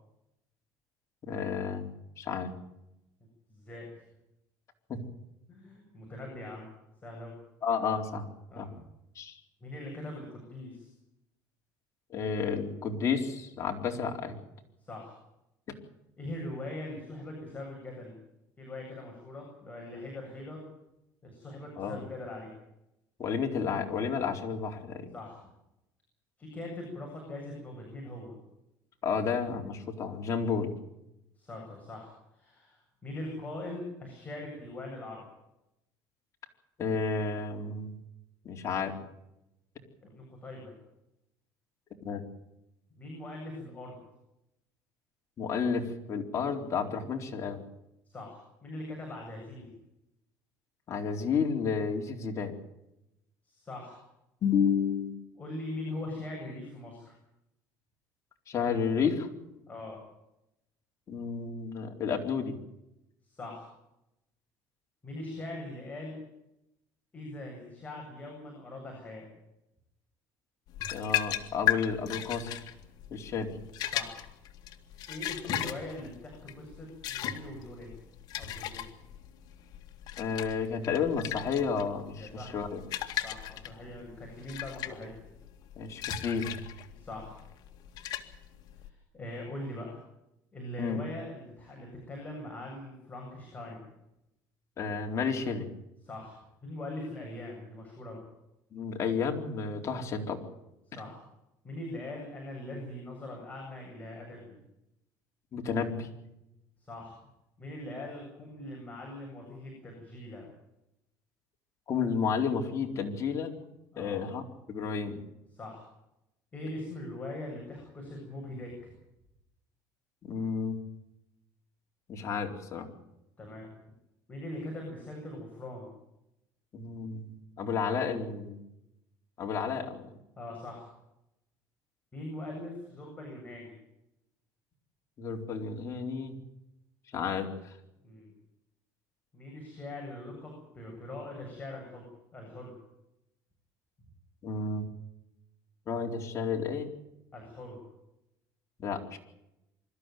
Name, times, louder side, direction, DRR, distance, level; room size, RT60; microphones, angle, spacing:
voice 1, 1.2-1.9 2.2-2.5 4.9-5.0 7.6-8.3 8.6-8.7 9.1-9.4 12.1-14.4 15.7-15.8 21.8-22.0 23.2-25.1 29.0-30.7 36.8-38.0 38.4-39.0 42.0-42.2 45.4-47.6 50.9-52.5 54.4-55.1 58.5-59.3 61.1-62.6 70.9-72.5 73.1-73.6 80.2-82.8 85.8-86.6 90.8-91.0 94.8-95.7 98.7-100.4 105.5-106.1 111.9-113.5 114.0-114.4 114.7-115.2 120.2-120.8 122.1-122.9 126.7-128.6 129.4-130.1 135.2-136.4 137.1-137.7 144.4-144.8 145.9-146.9 148.8-149.2, left 6 dB, 40° left, 2 dB, 4.2 m, -31 dB
voice 2, 3.5-4.0 5.5-6.7 7.0-7.3 8.5-8.9 9.6-10.9 14.8-15.2 16.2-18.2 18.6-20.7 21.2-22.5 25.1-25.5 26.4-28.4 31.4-35.2 40.0-40.7 43.0-43.9 48.1-49.8 53.4-54.0 55.3-57.1 59.7-60.0 63.2-63.7 65.0-66.2 67.1-69.3 73.9-74.2 75.1-77.9 78.3-78.8 82.2-82.6 83.2-85.1 87.0-87.3 88.7-90.0 90.5-93.8 96.0-98.2 100.9-101.2 101.6-104.6 106.8-107.1 107.6-110.5 113.9-114.2 115.5-115.8 116.5-118.9 123.4-123.7 124.3-125.9 130.4-130.9 132.1-133.7 138.0-138.3 139.3-142.0 142.3-142.7 147.3-147.8, left 1 dB, 20° left, -1 dB, 7.9 m, -42 dB
sound 1, 70.7-88.9, left 12 dB, 60° left, 2.2 m, -36 dB
25.0 x 13.5 x 9.3 m, 0.87 s
cardioid pair, 115°, 8 cm